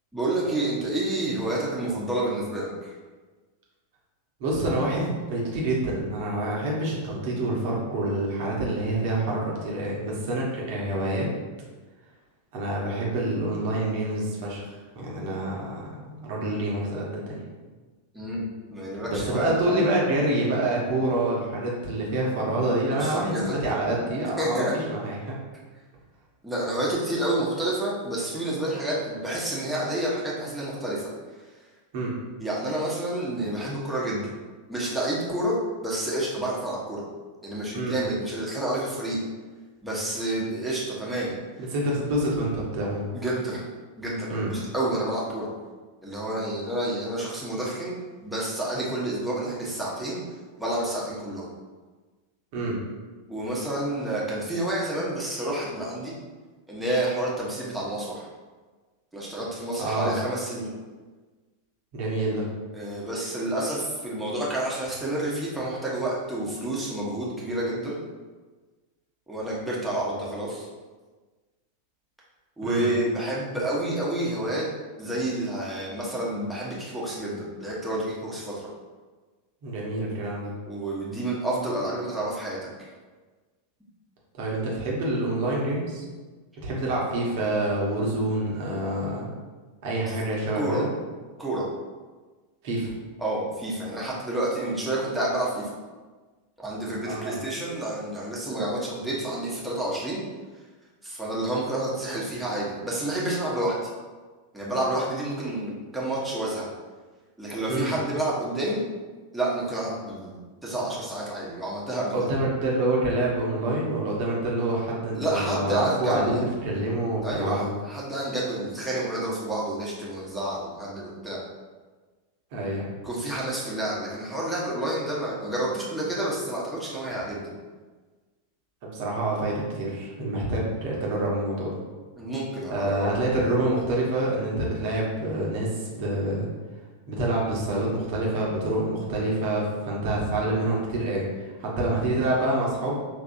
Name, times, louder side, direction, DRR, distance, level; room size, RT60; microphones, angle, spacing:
voice 1, 0.1-2.9 18.1-18.4 18.7-19.5 22.9-23.5 24.4-24.7 26.4-31.1 32.4-34.3 34.7-37.0 37.4-39.2 39.8-41.3 43.1-43.6 44.0-45.5 46.0-48.0 48.2-50.2 50.6-51.5 53.3-56.1 56.7-58.3 59.1-60.7 62.7-68.0 69.3-70.7 72.6-74.7 75.0-78.6 80.7-82.9 90.5-90.8 91.4-91.7 93.2-95.7 96.6-100.2 101.0-103.9 104.5-106.7 107.4-108.8 109.3-112.3 115.1-116.4 117.2-121.4 123.0-127.5 132.2-133.1, right 1 dB, 5° right, -6 dB, 1.3 m, -29 dB
voice 2, 4.4-11.3 12.5-17.5 19.1-25.4 31.9-32.1 37.7-38.0 41.6-43.1 44.3-44.5 52.5-52.7 59.8-60.1 61.9-62.5 72.6-72.9 79.6-80.5 84.4-86.0 86.6-89.3 89.8-90.9 92.6-92.9 97.1-97.4 107.7-107.9 112.1-117.7 122.5-122.9 128.8-131.7 132.7-136.5 137.1-141.2 141.6-143.0, right 1 dB, 50° right, -3 dB, 1.3 m, -27 dB
5.6 x 3.3 x 2.6 m, 1.3 s
figure-of-eight pair, 90°, 0 cm